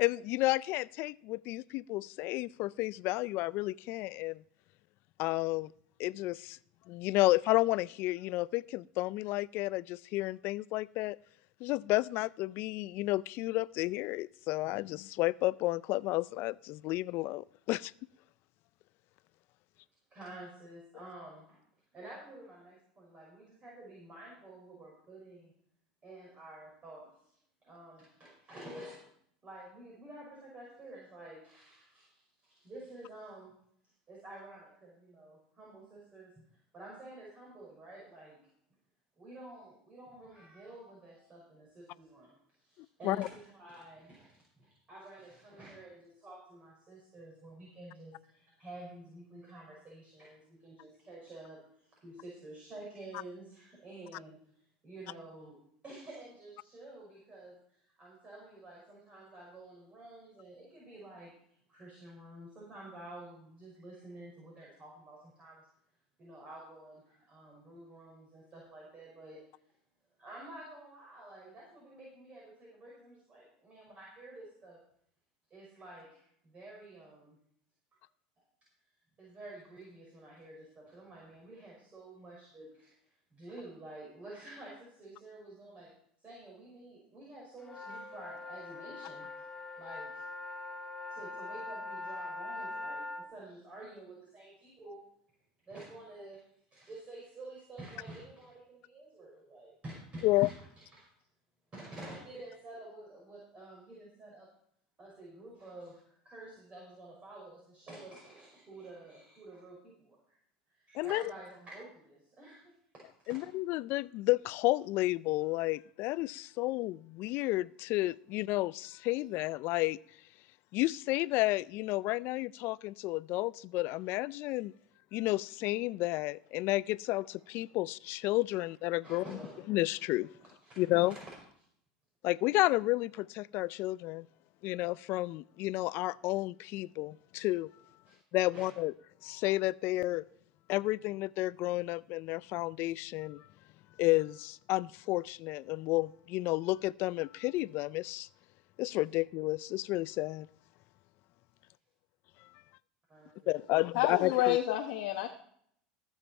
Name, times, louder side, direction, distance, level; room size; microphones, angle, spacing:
voice 1, 0.0-4.4 5.2-5.7 6.0-6.6 6.9-11.2 11.6-17.9 43.0-43.3 100.2-100.5 110.9-111.2 113.3-120.0 120.7-124.7 125.1-129.2 129.7-130.3 130.8-131.1 132.2-134.3 134.6-137.7 138.3-138.9 139.2-140.2 140.7-143.5 144.0-148.3 148.8-150.5 153.5-154.6, left 19 dB, 55° left, 0.4 m, -31 dB
voice 2, 20.1-21.6 21.9-25.5 26.0-27.1 27.6-29.1 29.4-33.5 34.1-36.4 36.7-38.4 39.2-54.4 54.8-55.6 55.8-61.3 61.7-65.7 66.2-69.4 70.2-74.8 75.5-77.4 79.2-82.9 83.3-85.9 86.2-89.3 89.8-90.3 91.1-95.0 95.7-96.4 96.7-100.5 100.9-101.1 101.7-104.5 105.0-110.4 110.7-113.4 128.9-129.6 130.6-131.2 138.1-138.2 138.5-138.7 153.1-153.6, right 2 dB, 30° right, 5.6 m, -50 dB
sound 1, 87.6-93.2, left 2 dB, 15° left, 2.3 m, -42 dB
voice 3, 153.9-155.3, left 13 dB, 75° left, 1.0 m, -29 dB
19.5 x 7.3 x 4.4 m
supercardioid pair, 100°, 4 cm